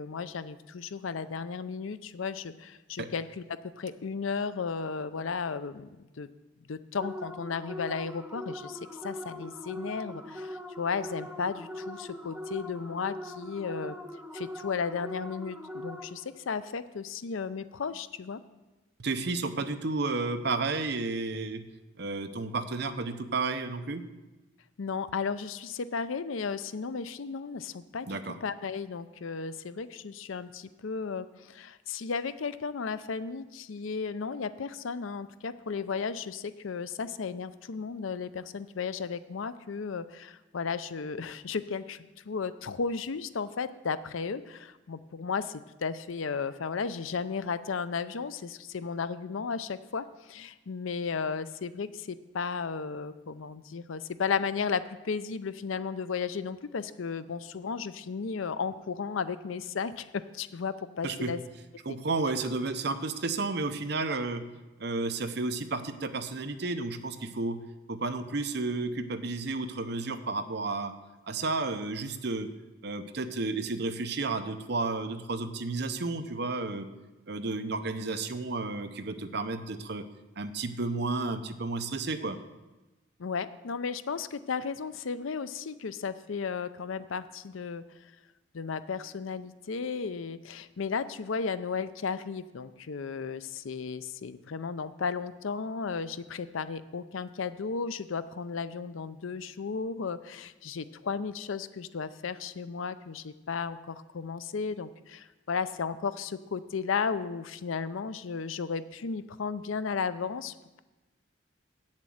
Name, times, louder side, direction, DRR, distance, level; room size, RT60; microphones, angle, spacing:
voice 1, 0.0-3.4 3.8-6.3 6.7-14.0 14.3-18.4 24.8-61.4 61.9-62.0 83.2-88.1 88.5-110.8, left 5 dB, 80° left, 14 dB, 0.5 m, -34 dB
sound 1, 7.0-16.4, left 1 dB, 5° right, 0.7 m, -41 dB
voice 2, 19.0-21.6 22.0-24.0 28.1-28.4 61.0-61.3 61.9-64.5 64.8-67.6 67.9-70.9 71.3-72.5 72.8-76.9 77.3-80.0 80.4-82.4, right 3 dB, 55° right, 9 dB, 0.7 m, -32 dB
8.4 x 7.4 x 7.8 m, 1.1 s
head